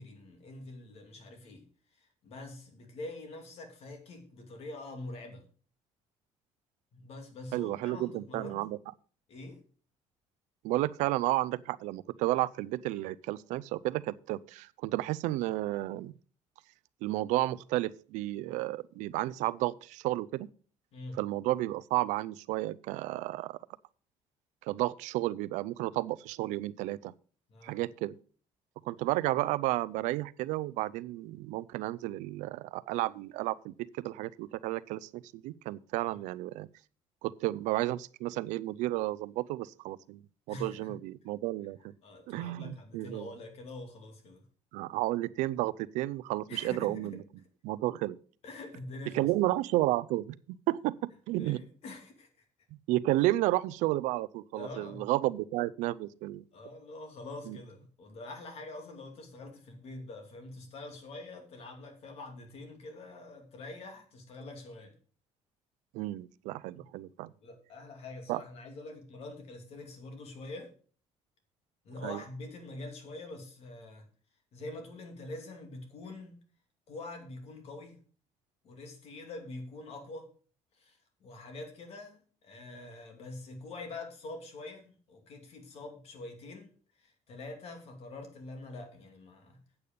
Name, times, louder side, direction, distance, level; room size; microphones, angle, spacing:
voice 1, 0.0-1.6 1.9-5.4 6.9-8.7 9.3-9.6 20.9-21.2 27.5-27.8 36.0-36.2 40.5-40.9 42.0-44.4 46.5-47.2 48.4-49.3 51.4-52.4 54.5-55.0 56.5-64.9 66.7-66.8 67.4-70.7 71.8-74.1 74.5-76.4 76.9-78.0 78.6-80.3 80.7-86.7 87.0-89.6, left 2 dB, 55° left, 2.7 m, -45 dB
voice 2, 7.5-8.8 10.6-16.1 17.0-20.5 21.2-23.5 24.7-27.1 27.6-28.2 28.9-36.7 37.2-40.2 40.5-41.8 42.3-43.3 44.7-47.2 47.6-48.2 49.1-51.0 51.3-51.6 52.7-56.4 57.5-57.6 65.9-67.3 68.3-68.4 72.0-72.2, right 17 dB, 90° right, 0.5 m, -32 dB
8.6 x 8.3 x 5.2 m
cardioid pair, 120°, 12 cm